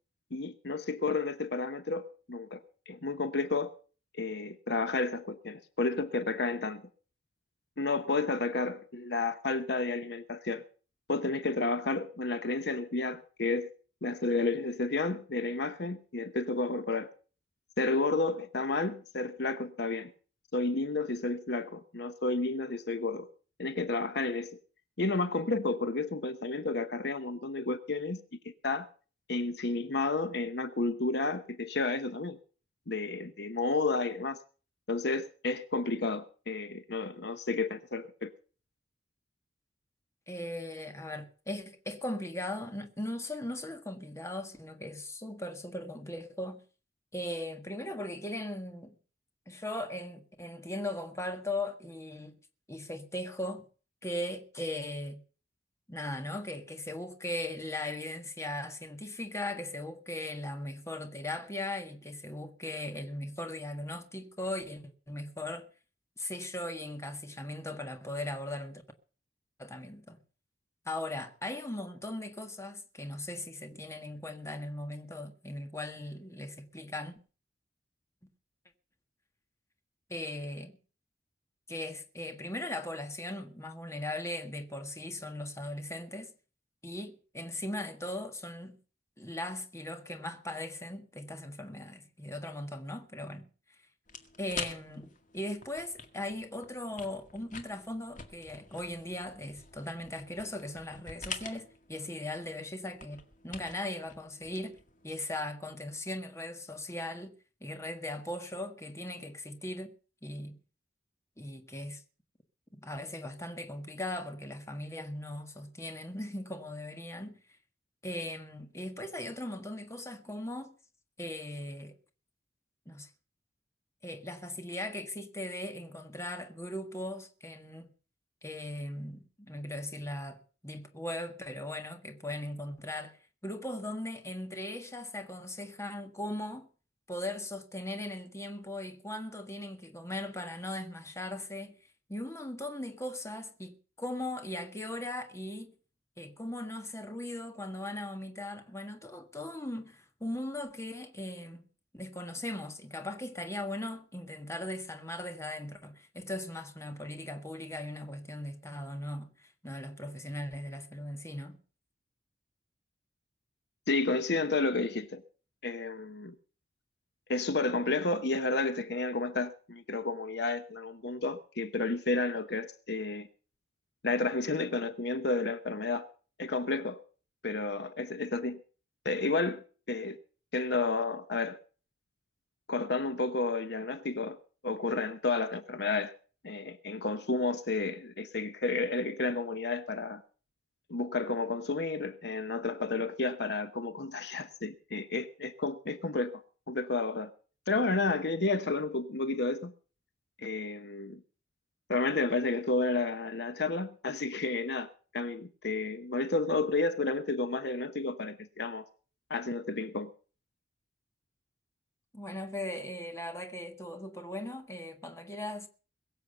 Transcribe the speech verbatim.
y no se corren de este parámetro nunca. Es muy complejo eh, trabajar esas cuestiones, por eso es que recaen tanto. No podés atacar la falta de alimentación, vos tenés que trabajar con la creencia nuclear, que es la sobrevalorización de la imagen y del peso corporal. Ser gordo está mal, ser flaco está bien. Soy lindo si soy flaco, no soy lindo si soy gordo. Tenés que trabajar en eso. Y es lo más complejo, porque es un pensamiento que acarrea un montón de cuestiones y que está ensimismado en una cultura que te lleva a eso también, de, de moda y demás. Entonces es complicado. Eh, no, no sé qué pensás al respecto. Eh, a ver, es, es complicado, no, no solo, no solo es complicado, sino que es súper, súper complejo. Eh, primero porque quieren, yo en- entiendo, comparto y, y festejo que, eh, nada, ¿no? Que, que se busque la evidencia científica, que se busque la mejor terapia y que se busque el mejor diagnóstico y el mejor sello y encasillamiento para poder abordar un tratamiento. Ahora, hay un montón de cosas que no sé si se tienen en cuenta en el momento en el cual les explican, eh, que es, eh, primero, la población más vulnerable de por sí son los adolescentes y encima de todo son las y los que más padecen de estas enfermedades y de otro montón, ¿no? Pero bueno. Eh, y después hay otro, un, un trasfondo que hoy en día es totalmente asqueroso, que son las redes sociales y ese ideal de belleza que nunca nadie va a conseguir y esa contención y red social y red de apoyo que tiene que existir y, y que es a veces bastante complicada porque las familias no sostienen como deberían. Eh, y después hay otro montón de cosas como, eh, no sé. Eh, la facilidad que existe de encontrar grupos en, eh, no quiero decir la deep web, pero bueno, que pueden encontrar grupos donde entre ellas se aconsejan cómo poder sostener en el tiempo y cuánto tienen que comer para no desmayarse y un montón de cosas y cómo y a qué hora y eh, cómo no hacer ruido cuando van a vomitar. Bueno, todo, todo un, un mundo que... eh, desconocemos y capaz que estaría bueno intentar desarmar desde adentro. Esto es más una política pública y una cuestión de Estado, no, no de los profesionales de la salud en sí, ¿no? Sí, coincido en todo lo que dijiste. Eh, es súper complejo y es verdad que se generan como estas microcomunidades en algún punto que proliferan lo que es eh, la transmisión de conocimiento de la enfermedad. Es complejo, pero es, es así. Eh, igual, eh, siendo, a ver, cortando un poco el diagnóstico, ocurre en todas las enfermedades. Eh, en consumo se, se cre- crean comunidades para buscar cómo consumir, en otras patologías para cómo contagiarse. Eh, es, es, com- es complejo, complejo de abordar. Pero bueno, nada, quería charlar un, po- un poquito de eso. Eh, realmente me parece que estuvo buena la, la charla, así que nada, Cami, te molesto otro día seguramente con más diagnósticos para que sigamos haciendo este ping-pong. Bueno, Fede, eh, la verdad que estuvo súper bueno. Eh, cuando quieras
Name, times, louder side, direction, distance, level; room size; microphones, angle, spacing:
voice 1, 0.3-2.6 2.9-3.7 4.2-6.8 7.8-10.6 11.1-13.7 14.0-17.1 17.8-20.1 20.5-23.3 23.6-24.6 25.0-28.9 29.3-32.4 32.9-34.4 34.9-38.3 163.9-165.2 165.6-166.4 167.3-173.3 174.0-176.1 176.4-177.0 177.4-178.6 179.0-180.2 180.5-181.6 182.7-184.4 184.6-186.1 186.4-190.2 190.9-197.3 197.7-199.7 200.4-201.2 201.9-208.8 209.3-210.1, left 3 dB, 65° left, 0.9 m, -31 dB
voice 2, 40.3-46.6 47.1-49.0 49.5-52.3 52.7-53.7 54.0-55.2 55.9-65.7 66.2-68.8 69.6-70.2 70.9-77.2 80.1-80.8 81.7-86.3 86.8-88.8 89.2-93.5 94.4-107.4 107.6-109.9 110.2-110.6 111.4-112.0 112.7-117.3 118.0-120.8 121.2-122.0 122.9-123.1 124.0-127.9 128.4-136.7 137.1-141.8 142.1-145.8 146.2-151.6 151.9-161.6 212.1-215.7, left 1 dB, 15° left, 1.7 m, -39 dB
sound 1, 94.1-105.2, left 5 dB, 45° left, 1.9 m, -46 dB
22.0 x 7.6 x 6.7 m
head